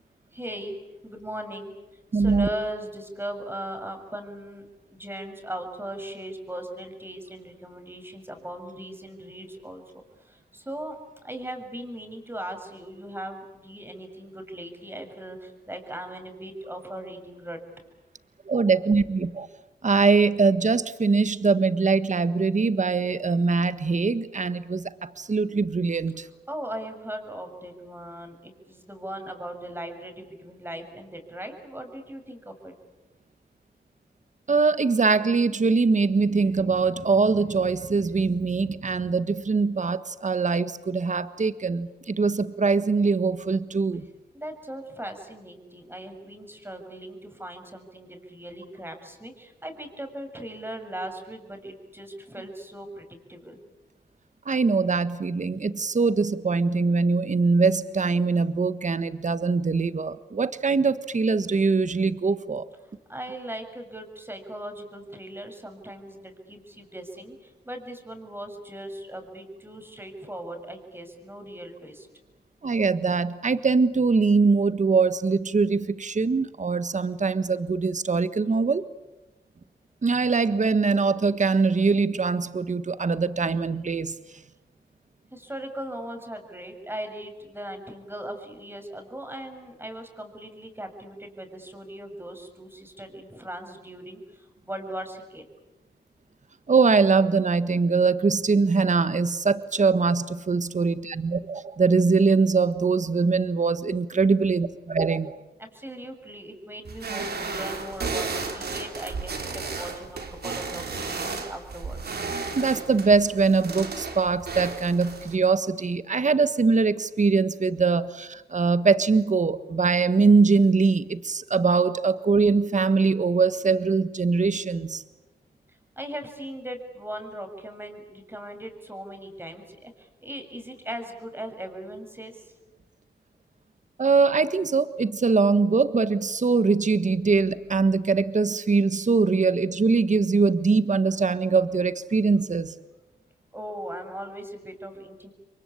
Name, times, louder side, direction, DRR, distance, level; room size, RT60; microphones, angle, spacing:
voice 1, 0.3-0.8 1.0-1.8 2.1-9.8 10.2-11.0 11.2-17.6 26.5-32.7 44.3-53.6 63.1-72.1 85.3-95.5 105.6-112.3 126.0-132.5 143.5-145.3, right 1 dB, 15° right, 5 dB, 7.0 m, -38 dB
voice 2, 2.1-2.5 18.5-19.5 19.8-26.3 34.5-44.1 54.5-62.6 72.6-78.8 80.0-84.2 96.7-105.3 112.5-125.0 134.0-142.7, right 4 dB, 45° right, 13 dB, 1.5 m, -22 dB
sound 1, 106.8-115.3, right 4 dB, 65° right, 3.6 m, -34 dB
29.0 x 23.0 x 8.6 m, 1.1 s
cardioid pair, 50°, 17 cm